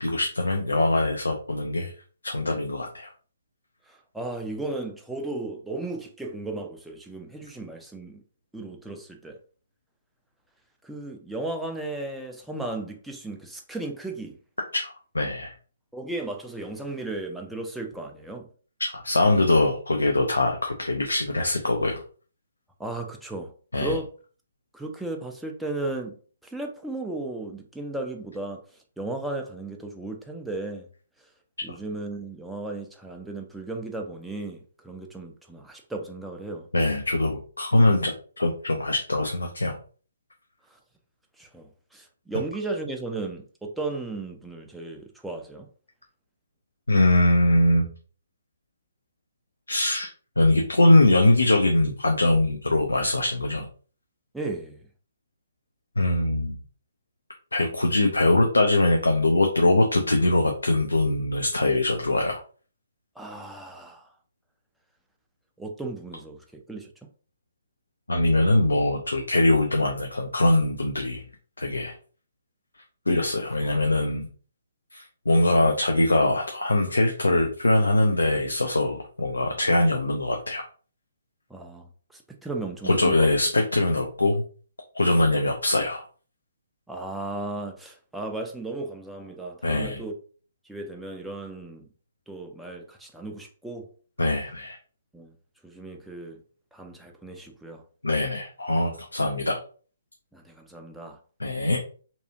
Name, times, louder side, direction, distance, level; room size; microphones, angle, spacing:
voice 1, 0.0-1.9 2.2-3.1 14.7-15.5 18.8-22.0 23.7-24.0 36.7-39.8 46.9-47.9 49.7-50.1 50.4-53.7 56.0-56.6 57.5-62.4 68.1-71.2 71.6-71.9 73.1-74.3 74.9-80.7 82.8-84.4 84.9-86.0 89.6-90.0 94.2-94.8 98.0-99.6 101.4-101.8, left 2 dB, 75° left, 0.4 m, -22 dB
voice 2, 3.9-8.2 8.5-9.4 10.8-14.4 15.9-18.5 22.8-24.1 24.7-26.2 26.4-28.6 29.0-30.9 31.6-36.7 40.7-40.8 41.4-45.7 54.3-54.8 63.2-64.1 65.6-66.9 81.5-83.3 86.9-90.1 90.7-91.9 92.3-93.9 95.1-95.3 95.6-96.4 96.7-97.8 100.3-101.2, right 2 dB, 5° right, 0.4 m, -35 dB
2.7 x 2.3 x 2.7 m
figure-of-eight pair, 130°, 0 cm